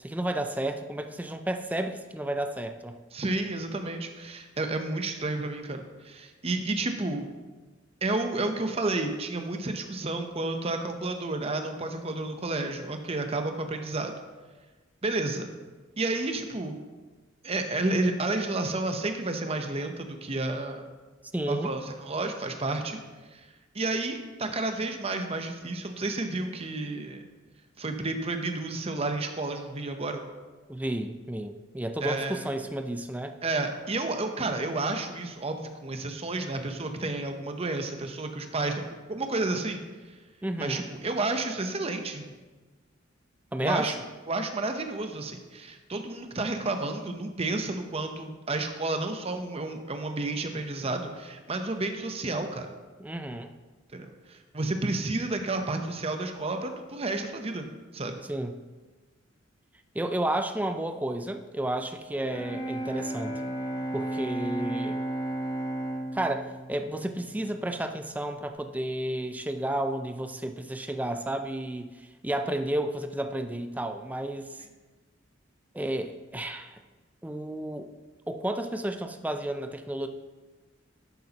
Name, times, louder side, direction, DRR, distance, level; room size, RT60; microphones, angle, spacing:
voice 1, 0.0-3.0 21.3-21.7 30.7-33.4 40.4-40.9 43.5-43.9 53.0-53.5 58.3-58.5 59.9-63.4 63.9-65.0 66.1-74.6 75.7-76.8 77.2-77.9 78.3-80.1, right 1 dB, 10° right, 7 dB, 0.4 m, -32 dB
voice 2, 3.1-7.3 8.0-14.2 15.0-15.5 16.0-16.8 17.4-20.8 21.4-23.0 23.3-23.4 23.7-27.3 27.8-30.2 32.0-32.4 33.4-39.8 40.6-42.3 43.6-44.0 44.3-52.7 53.9-58.2, right 2 dB, 30° right, 6 dB, 0.8 m, -31 dB
Bowed string instrument, 62.1-68.1, right 1 dB, 20° left, 1.2 m, -34 dB
11.0 x 8.2 x 2.9 m, 1.3 s
head